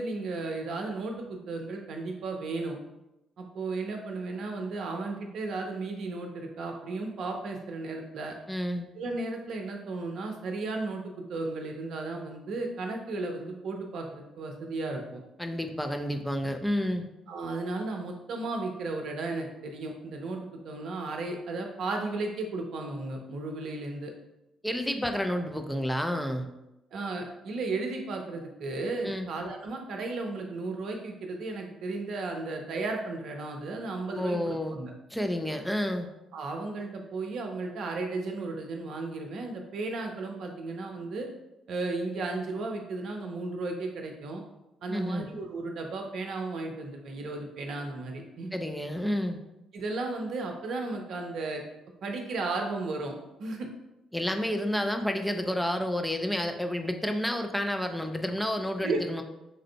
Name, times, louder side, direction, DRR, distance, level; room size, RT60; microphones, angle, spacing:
voice 1, 0.0-2.8 3.4-8.3 9.0-15.2 17.3-24.1 26.9-34.9 36.3-41.3 41.7-44.4 44.8-48.5 49.7-51.6 52.0-53.7 58.8-59.0, right 3 dB, 60° right, 3 dB, 0.7 m, -34 dB
voice 2, 8.5-8.9 15.4-17.1 24.6-26.5 29.0-29.3 34.1-34.7 35.1-36.1 44.9-45.3 48.5-49.4 54.1-59.2, equal, 5° left, 5 dB, 0.6 m, -30 dB
5.4 x 3.7 x 2.2 m, 0.93 s
hypercardioid pair, 45°, 0 cm